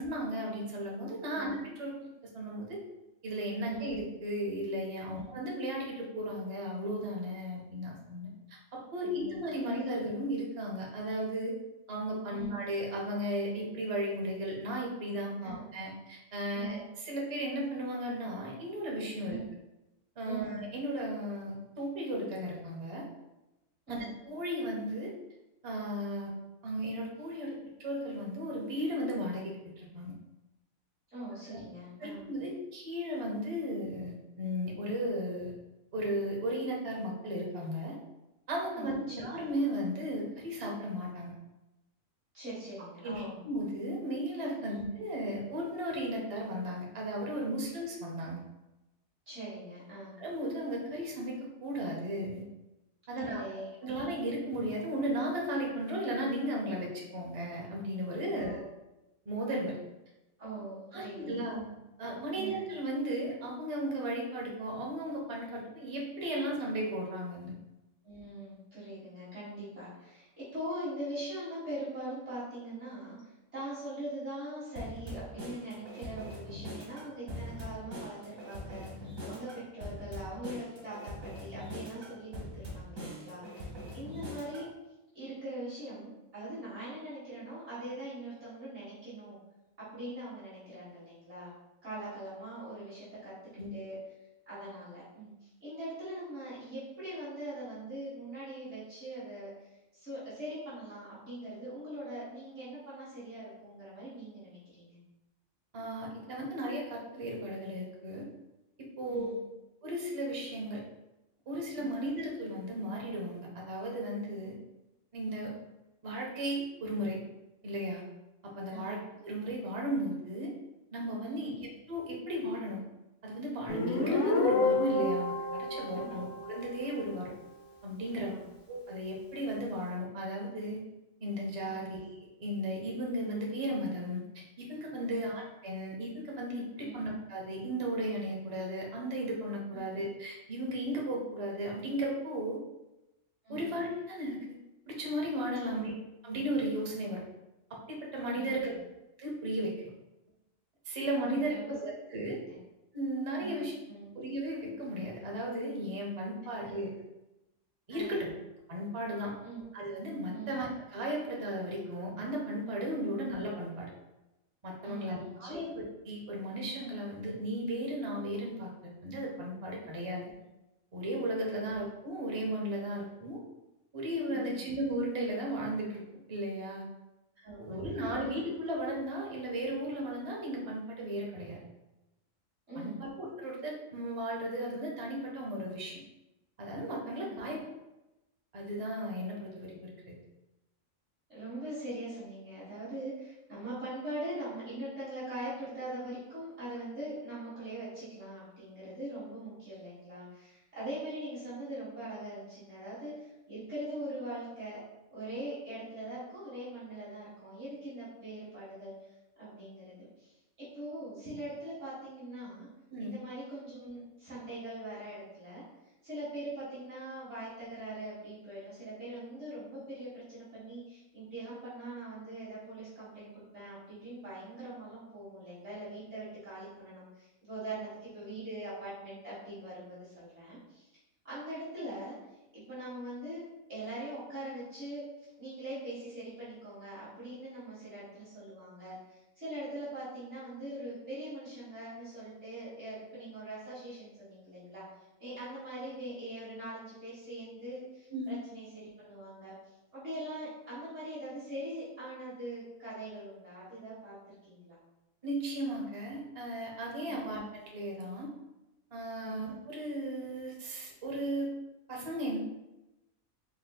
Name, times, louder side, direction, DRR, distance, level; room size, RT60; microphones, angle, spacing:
voice 1, 0.0-1.9 2.3-2.8 3.2-8.6 8.9-11.5 11.9-19.4 20.2-23.0 23.9-25.1 25.6-26.3 26.6-30.1 31.5-31.6 32.0-35.5 35.9-38.0 38.5-41.4 43.0-48.4 50.2-52.4 53.1-58.6 59.3-59.8 60.9-61.6 62.0-67.5 93.6-93.7 105.7-108.3 109.0-109.4 109.8-110.8 111.5-114.5 115.1-115.5 116.0-117.2 117.6-118.0 118.6-119.0 119.2-120.5 120.9-121.5 121.9-122.8 123.2-127.3 127.8-128.3 128.7-130.8 131.2-132.1 132.4-142.6 143.5-144.4 144.9-145.9 146.2-147.2 147.9-148.7 149.2-149.9 150.9-152.4 152.9-153.7 154.2-156.9 157.9-158.3 158.7-159.3 159.7-163.9 164.6-165.7 166.1-170.2 170.9-173.4 173.9-176.0 176.3-176.8 177.6-181.6 182.8-186.0 186.6-187.6 188.5-190.1 212.9-213.1 248.1-248.3 255.2-258.3 258.9-261.5 261.9-262.4, equal, 30° right, -2 dB, 0.7 m, -35 dB
voice 2, 9.0-9.4 12.3-12.6 15.4-15.6 16.5-16.8 19.2-19.4 20.2-20.5 23.9-24.1 31.1-32.2 38.7-39.4 42.3-43.4 44.7-44.8 49.3-50.1 53.1-54.0 58.3-58.7 60.4-61.7 62.3-62.6 68.0-84.7 85.1-89.4 89.8-91.5 91.8-93.4 93.7-94.0 94.5-105.0 109.1-109.4 111.8-112.0 115.3-115.5 118.7-119.0 121.2-121.7 125.9-126.2 128.0-128.5 131.7-131.9 135.0-135.3 136.8-137.0 143.4-143.8 145.6-145.9 148.4-148.8 151.2-151.8 152.5-152.6 153.4-154.1 156.6-156.8 157.9-158.2 159.4-159.6 160.3-160.6 164.8-165.6 170.2-170.3 171.5-171.8 174.3-174.6 177.4-178.3 182.7-183.1 187.3-187.4 191.3-204.8 205.1-209.0 209.4-212.7 213.0-215.6 216.0-230.9 231.3-235.1 235.4-244.8 245.2-249.5 249.9-254.8 257.0-257.3 259.2-259.4, right 1 dB, 60° right, -10 dB, 1.9 m, -42 dB
sound 1, 74.8-84.7, equal, 90° right, 1.6 m, -42 dB
Guitar, 123.7-127.2, left 2 dB, 55° left, 1.0 m, -30 dB
4.2 x 4.0 x 2.3 m, 0.97 s
omnidirectional pair, 1.4 m